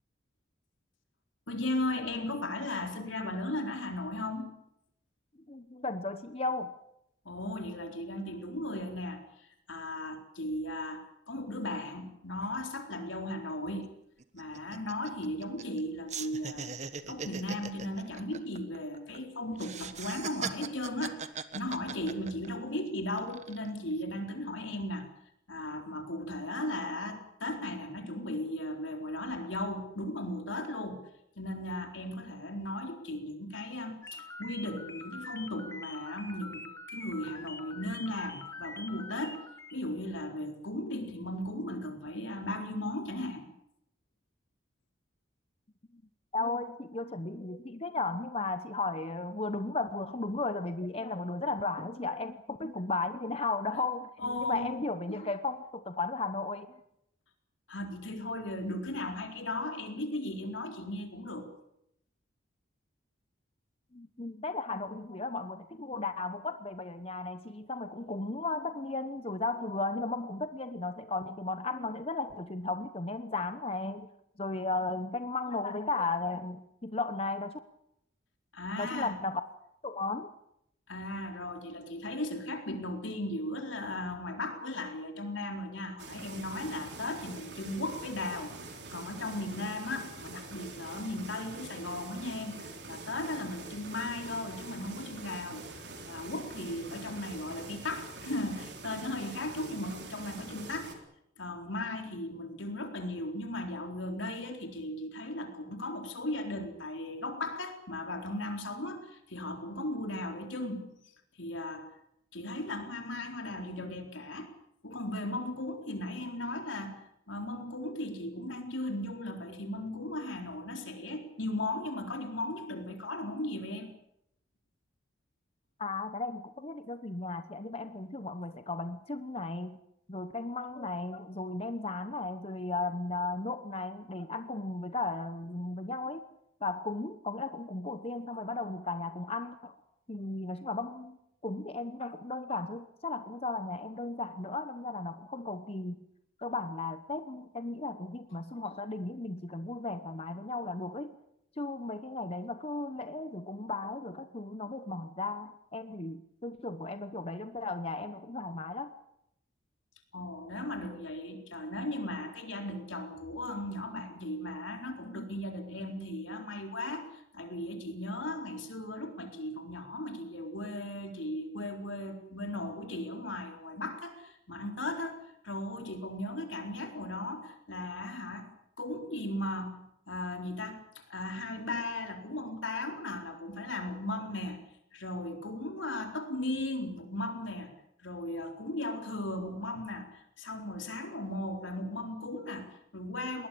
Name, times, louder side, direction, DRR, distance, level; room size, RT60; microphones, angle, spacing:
voice 1, 1.5-4.5 7.2-13.9 14.3-16.8 17.0-21.2 21.5-25.1 25.5-31.0 31.4-39.4 39.7-43.4 54.2-54.8 55.1-55.2 57.7-61.5 78.5-79.1 80.9-88.5 88.9-100.9 101.4-110.9 111.4-111.9 112.3-114.5 114.8-117.0 117.3-123.9 160.1-167.1 167.3-178.5 178.8-187.7 188.0-193.5, left 1 dB, 90° left, 4 dB, 4.1 m, -37 dB
voice 2, 5.5-6.7 45.9-46.0 46.3-56.8 63.9-74.1 74.4-77.6 78.7-79.4 79.8-80.3 125.8-129.8 130.1-136.2 136.6-139.8 140.1-141.2 141.4-146.0 146.4-151.2 151.6-159.0, left 3 dB, 30° left, 10 dB, 0.9 m, -35 dB
sound 1, 13.3-13.4 13.7-13.9 14.2-15.8 16.1-19.2 19.6-22.7 23.1-23.7, right 6 dB, 35° right, 1.3 m, -40 dB
sound 2, 34.0-39.8, left 3 dB, 15° left, 1.6 m, -45 dB
sound 3, 86.0-100.9, right 3 dB, 60° right, 3.8 m, -45 dB
21.5 x 19.0 x 8.6 m, 0.79 s
head